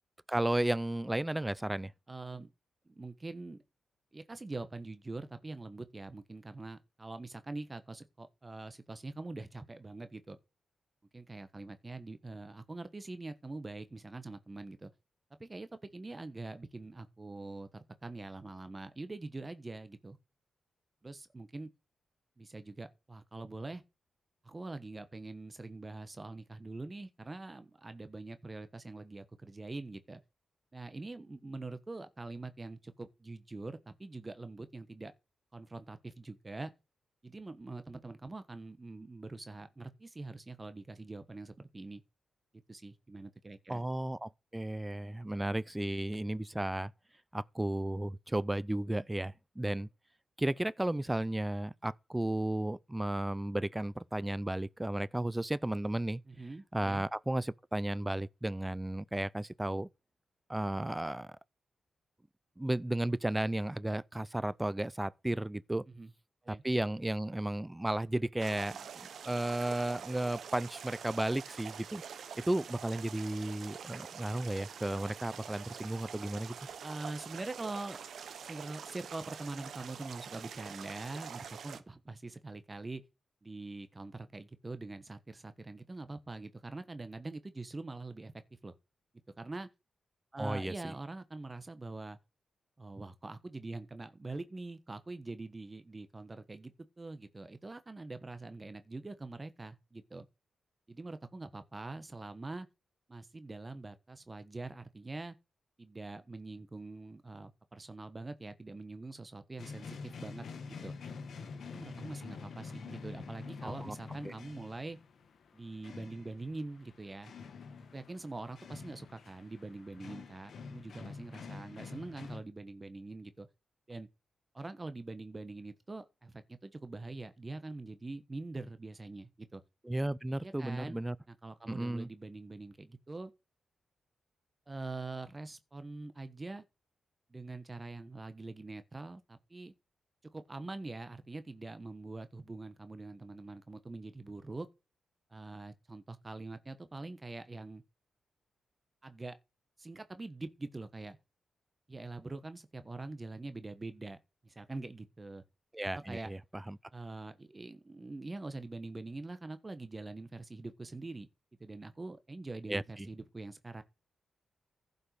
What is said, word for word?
Kalau yang lain ada nggak sarannya? Mmm, mungkin ya kasih jawaban jujur tapi yang lembut ya, mungkin karena kalau misalkan nih ka kos ko eee, situasinya kamu udah capek banget gitu, mungkin kayak kalimatnya di eee, "Aku ngerti sih niat kamu baik," misalkan sama teman gitu, "tapi kayaknya topik ini agak bikin aku tertekan ya lama-lama." Ya udah jujur aja gitu. Terus mungkin bisa juga, "Wah kalau boleh aku lagi nggak pengen sering bahas soal nikah dulu nih, karena ada banyak prioritas yang lagi aku kerjain," gitu. Nah ini m menurutku kalimat yang cukup jujur, tapi juga lembut yang tidak konfrontatif juga. Jadi me me teman-teman kamu akan, mmm, berusaha ngerti sih harusnya kalau dikasih jawaban yang seperti ini. Gitu sih, gimana tuh kira-kira? Oh, oke. Menarik sih, ini bisa aku coba juga ya. Dan kira-kira kalau misalnya aku memberikan pertanyaan balik ke mereka, khususnya teman-teman nih, Mhm, eee, aku ngasih pertanyaan balik dengan kayak kasih tahu, eee, be dengan bercandaan yang agak kasar atau agak satir gitu, mhm, oke. tapi yang yang emang malah jadi kayak, eee, nge-punch mereka balik sih gitu. Itu bakalan jadi, eee, ngaruh nggak ya ke mereka bakalan tersinggung atau gimana gitu? Eee, sebenarnya kalau circle circle pertemanan kamu tuh memang suka bercanda, menurut aku nggak apa-apa sih sekali-kali di-counter kayak gitu dengan satir-satiran gitu nggak apa-apa gitu, karena kadang-kadang itu justru malah lebih efektif loh, gitu. Karena, Oh eee, iya iya sih. orang akan merasa bahwa, oh, "Wah kok aku jadi yang kena balik nih, kok aku jadi di di-counter kayak gitu tuh," gitu. Itu akan ada perasaan nggak enak juga ke mereka, gitu. Jadi menurut aku nggak apa-apa selama masih dalam batas wajar, artinya tidak menyinggung, eee, ke personal banget ya, tidak menyinggung sesuatu yang sensitif banget gitu. Itu menurut aku masih nggak apa-apa sih gitu, apalagi Oh, kalau misalkan oke. kamu mulai dibanding-bandingin gitu ya. Aku yakin semua orang tuh pasti nggak suka kan dibanding-bandingin, Kak. Kamu juga pasti ngerasa nggak seneng kan kalau dibanding-bandingin gitu. Dan orang kalau dibanding-bandingin itu tuh efeknya tuh cukup bahaya, dia akan menjadi minder biasanya gitu. Iya bener Iya tuh, bener kan? bener. Nah kalau kamu udah Mhm. mulai dibanding-bandingin kayak gitu, eee, respon aja dengan cara yang lagi-lagi netral, tapi cukup aman ya, artinya tidak membuat hubungan kamu dengan teman-teman kamu tuh menjadi buruk. Eee, contoh kalimatnya tuh paling kayak yang agak singkat tapi deep gitu loh, kayak, "Ya elah Bro, kan setiap orang jalannya beda-beda." Misalkan kayak gitu. Iya Atau iya kayak, iya, paham paham. eee, i ing "Ya nggak usah dibanding-bandingin lah, kan aku lagi jalanin versi hidupku sendiri," gitu, "dan aku enjoy Iya dengan sih. versi hidupku yang sekarang."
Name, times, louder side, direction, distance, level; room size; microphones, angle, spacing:
voice 1, 0.3-1.9 43.7-46.9 47.3-49.9 50.4-56.2 56.7-59.9 60.5-61.4 62.6-65.8 66.5-72.0 72.3-76.6 90.4-90.9 113.6-114.0 114.2-114.3 129.8-131.2 131.7-132.1 155.7-156.8 162.7-163.1, right 1 dB, 15° right, 0.5 m, -34 dB
voice 2, 2.1-2.5 2.9-3.6 4.1-10.4 11.1-14.9 15.4-20.2 21.0-21.7 22.4-23.8 24.4-30.2 30.7-35.1 35.5-36.7 37.2-42.0 42.7-43.8 56.3-57.0 65.9-66.1 66.4-66.6 76.8-78.0 78.4-83.0 83.4-88.3 88.6-88.7 89.4-89.7 90.3-92.2 92.8-100.3 100.9-102.7 103.1-105.3 105.8-110.9 111.7-115.0 115.5-117.3 117.9-123.5 123.9-124.1 124.5-129.6 130.4-131.0 131.3-133.3 134.7-136.6 137.3-139.7 140.3-144.7 145.3-147.8 149.0-149.4 149.8-151.2 151.9-154.2 154.4-155.4 155.9-156.3 156.9-161.3 161.6-163.8, right 2 dB, 30° right, 1.2 m, -44 dB
sound 1, 68.4-81.8, right 7 dB, 75° right, 1.0 m, -46 dB
sound 2, 109.6-122.4, left 5 dB, 75° left, 1.5 m, -47 dB
11.5 x 5.4 x 6.6 m
supercardioid pair, 50°, 0 cm